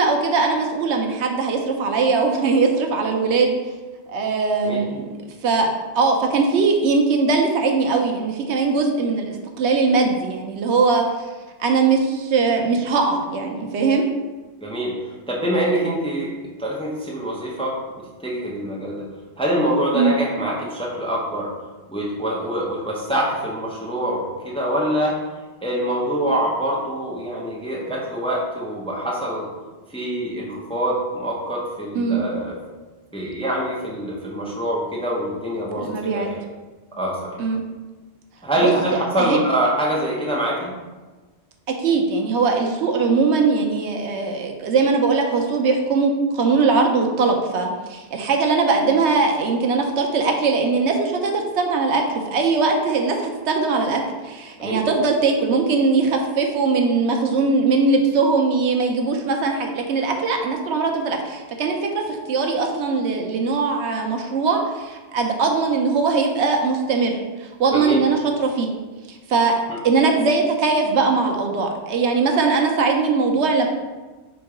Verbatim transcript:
او كده انا مسؤوله من حد هيصرف عليا وهيصرف على الولاد. ف اه فكان في يمكن ده اللي ساعدني قوي، ان في كمان جزء من الاستقلال المادي، يعني اللي هو انا مش مش هقع يعني، فاهم؟ جميل. طب بما انك انت اضطريتي انك تسيبي الوظيفه وتتجهي للمجال ده، هل الموضوع ده نجح معاكي بشكل اكبر واتوسعتي في المشروع كده، ولا الموضوع برضه يعني جات له وقت وحصل في انخفاض مؤقت في في يعني في في المشروع وكده والدنيا باظت؟ اه صح. هل هل حصل حاجه زي كده معاكي؟ اكيد، يعني هو السوق عموما يعني زي ما انا بقول لك، هو السوق بيحكمه قانون العرض والطلب. فالحاجه اللي انا بقدمها، يمكن انا اخترت الاكل لان الناس مش هتقدر تستغنى عن الاكل في اي وقت، الناس هتستخدم على الاكل، يعني هتفضل تاكل، ممكن يخففوا من مخزون من لبسهم، ما يجيبوش مثلا حاجه، لكن الاكل لا، الناس طول عمرها تفضل اكل. فكانت الفكره في اختياري اصلا لنوع مشروع اضمن ان هو هيبقى مستمر، واضمن ان انا شاطره فيه، فان انا ازاي اتكيف بقى مع الاوضاع. يعني مثلا انا ساعدني الموضوع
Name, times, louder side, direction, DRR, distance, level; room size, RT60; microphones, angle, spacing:
voice 1, 0.0-3.5 4.1-5.7 5.9-11.3 11.6-14.1 19.9-20.2 31.9-32.3 35.8-36.3 37.4-37.6 38.6-38.7 39.2-39.4 41.8-68.7 69.1-69.6 69.8-73.7, right 4 dB, 75° right, 3 dB, 0.9 m, -20 dB
voice 2, 14.6-16.3 16.6-19.0 19.4-21.5 21.9-25.2 25.6-29.5 29.9-32.6 33.1-36.4 37.0-37.4 38.4-40.7 54.6-54.8 67.7-68.0, right 1 dB, 5° left, -4 dB, 0.6 m, -25 dB
3.5 x 3.0 x 4.8 m, 1.3 s
omnidirectional pair, 1.2 m